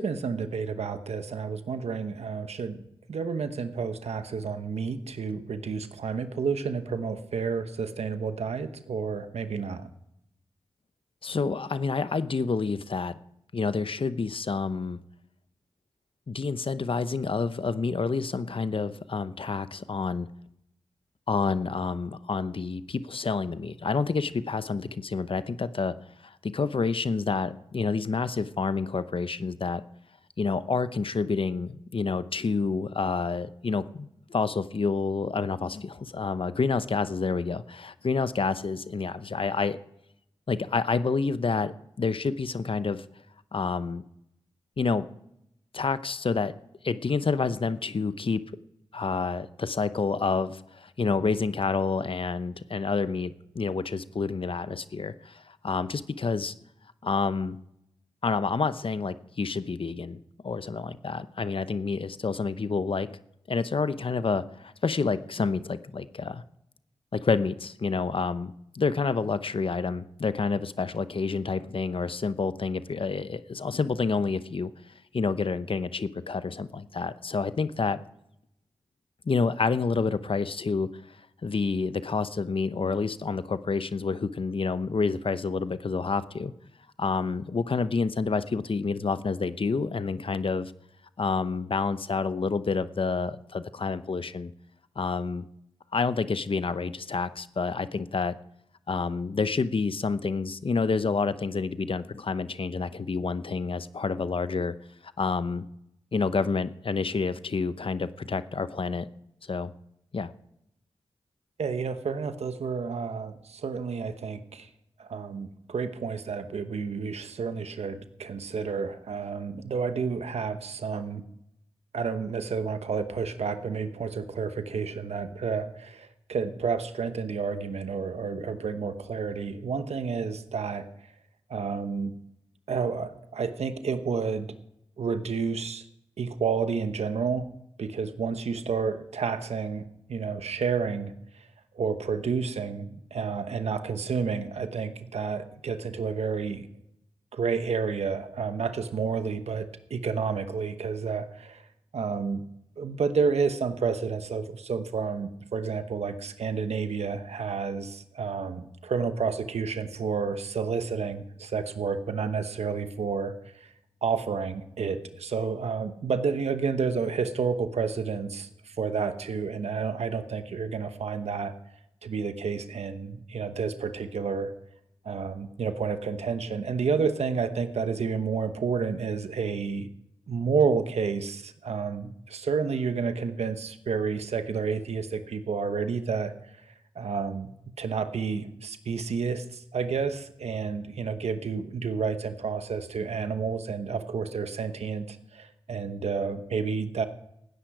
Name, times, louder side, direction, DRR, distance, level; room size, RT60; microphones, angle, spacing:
voice 1, 0.0-2.8 3.1-9.9 111.6-114.7 115.0-121.2 121.9-130.9 131.5-132.1 132.7-134.5 135.0-135.8 136.2-137.5 137.8-141.1 141.7-146.7 147.3-151.6 151.9-152.4 152.8-163.3 163.6-163.7 164.0-171.5 172.0-174.5 175.0-179.9 180.3-186.3 186.9-197.1, right 5 dB, 90° right, 10 dB, 1.0 m, -30 dB
voice 2, 11.2-13.2 13.5-15.0 16.3-20.3 21.3-25.9 26.2-29.8 30.4-39.8 40.5-43.0 43.5-44.0 44.8-45.1 45.7-46.5 46.8-48.4 48.9-56.5 57.0-57.6 58.2-63.2 63.5-66.4 67.1-74.7 75.1-78.0 79.3-80.9 81.4-86.5 87.0-90.7 91.2-94.5 95.0-95.5 95.9-98.3 98.9-104.7 105.2-105.6 106.1-109.1 109.5-109.7 110.1-110.3, left 4 dB, 55° left, 13 dB, 0.8 m, -28 dB
17.0 x 10.0 x 4.9 m, 0.79 s
cardioid pair, 40°, 11 cm